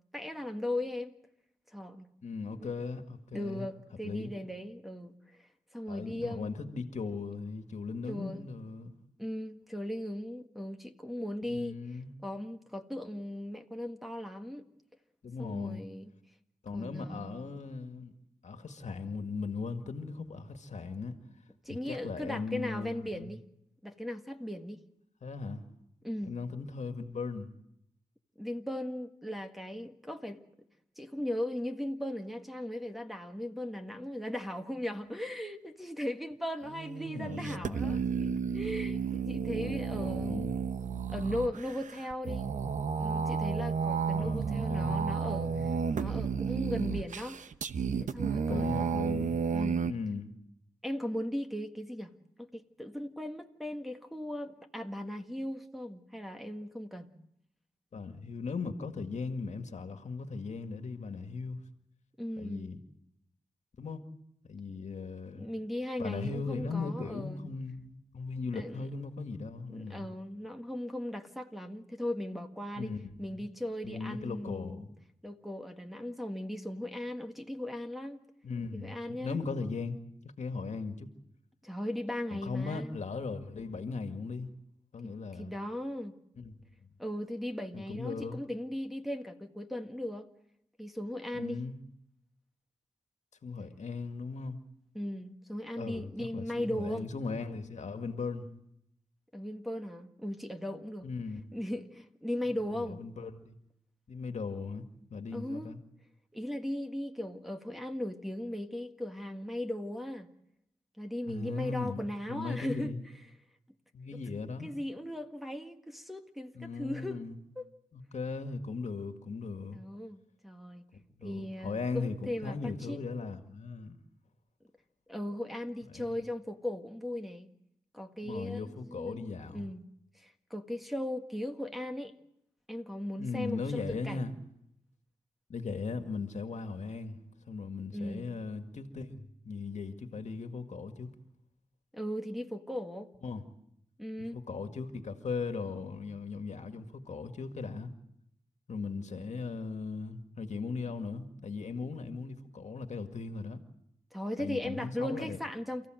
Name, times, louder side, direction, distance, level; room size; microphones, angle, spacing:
voice 1, 0.1-1.1 1.7-2.1 2.6-2.8 3.3-6.5 8.1-8.5 9.2-11.8 12.2-14.7 15.4-16.1 16.7-17.4 21.7-23.4 23.8-24.8 26.0-26.4 28.4-30.4 31.0-40.4 41.1-42.5 43.0-47.4 47.9-49.1 49.5-49.9 50.8-52.1 52.4-57.1 62.2-62.7 65.3-67.5 68.5-68.9 69.7-72.9 73.2-74.8 75.2-78.2 78.7-79.4 81.6-82.9 85.0-86.1 87.0-90.3 90.8-91.6 95.0-97.1 99.3-101.1 101.5-103.0 105.3-105.8 106.3-110.3 111.0-112.9 114.6-117.2 117.6-117.7 119.7-120.8 121.2-123.0 125.1-127.5 127.9-129.9 130.2-132.1 132.7-133.6 134.0-134.3 137.9-138.3 141.9-143.1 144.0-144.4 154.1-155.9, left 1 dB, ahead, 1.7 m, -38 dB
voice 2, 2.2-3.7 4.0-4.3 5.9-9.0 11.5-12.1 15.2-15.8 16.6-18.1 18.4-21.2 21.7-23.3 25.2-25.6 26.2-27.5 37.1-38.0 39.6-40.5 44.2-45.7 48.4-49.4 49.8-50.3 57.9-61.6 62.4-62.8 63.8-64.0 64.5-65.5 66.0-70.1 72.8-73.5 73.8-74.9 78.4-80.0 80.4-81.1 82.3-84.5 84.9-85.5 86.4-86.5 87.7-88.4 91.3-91.8 93.4-94.6 95.8-98.5 101.0-101.4 102.7-103.6 104.1-105.8 111.3-113.0 113.9-114.7 116.5-117.4 117.9-119.8 120.9-124.0 125.9-126.3 128.2-129.7 133.2-134.4 135.5-137.2 137.5-141.1 143.2-143.5 144.2-147.9 148.7-153.6 154.4-155.4, left 4 dB, 70° left, 2.0 m, -38 dB
sound 1, 36.6-49.9, right 6 dB, 85° right, 0.9 m, -32 dB
29.5 x 15.0 x 7.8 m
cardioid pair, 70°, 13 cm